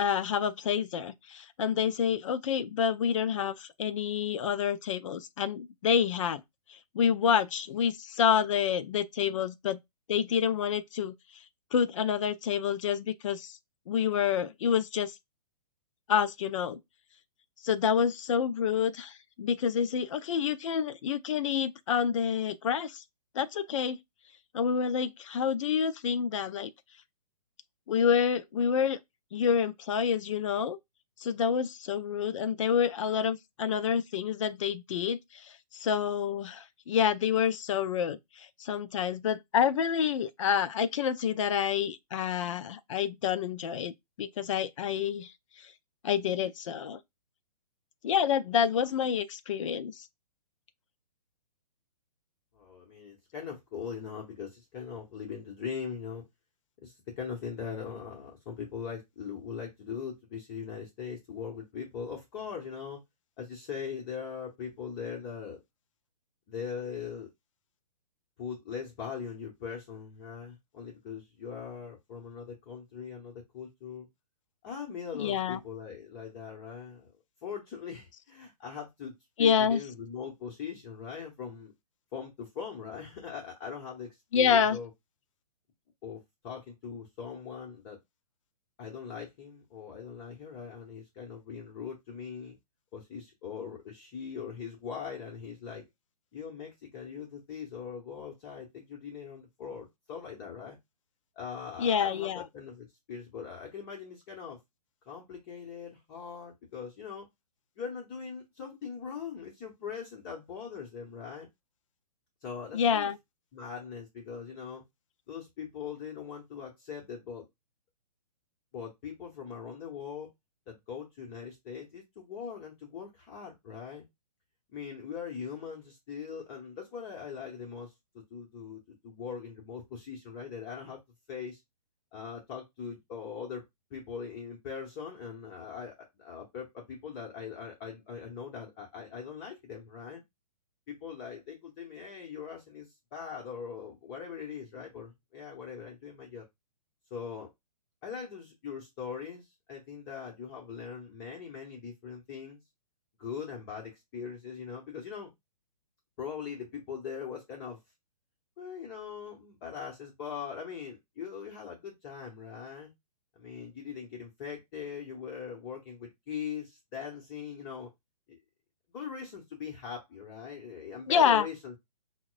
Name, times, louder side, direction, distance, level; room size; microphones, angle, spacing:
voice 1, 0.0-6.4 6.7-9.8 10.1-11.1 11.7-13.6 13.9-15.1 16.1-16.8 17.6-23.0 23.3-24.0 24.5-26.7 27.9-29.0 29.3-30.8 31.2-43.9 44.2-45.3 45.6-45.7 46.0-47.0 48.0-50.1 75.1-75.6 79.4-79.8 84.3-84.8 101.8-102.4 112.7-113.2 171.1-171.5, left 8 dB, 50° left, 0.4 m, -28 dB
voice 2, 52.5-56.2 56.8-63.0 63.4-65.6 66.5-67.3 68.4-74.1 74.6-77.1 77.4-79.1 79.4-81.7 82.1-84.9 86.0-88.0 88.8-92.6 92.9-95.8 96.3-100.8 101.4-104.6 105.1-107.3 107.8-111.5 112.4-113.1 113.5-114.8 115.3-117.4 118.7-120.3 120.7-124.0 124.7-127.9 128.3-131.0 131.3-131.6 132.1-133.6 133.9-140.2 140.9-146.4 147.1-147.5 148.0-152.6 153.2-155.3 156.2-157.8 158.6-162.9 163.4-167.9 168.3-168.4 168.9-171.8, left 7 dB, 35° left, 1.1 m, -41 dB
5.7 x 2.1 x 2.4 m
hypercardioid pair, 130°, 20 cm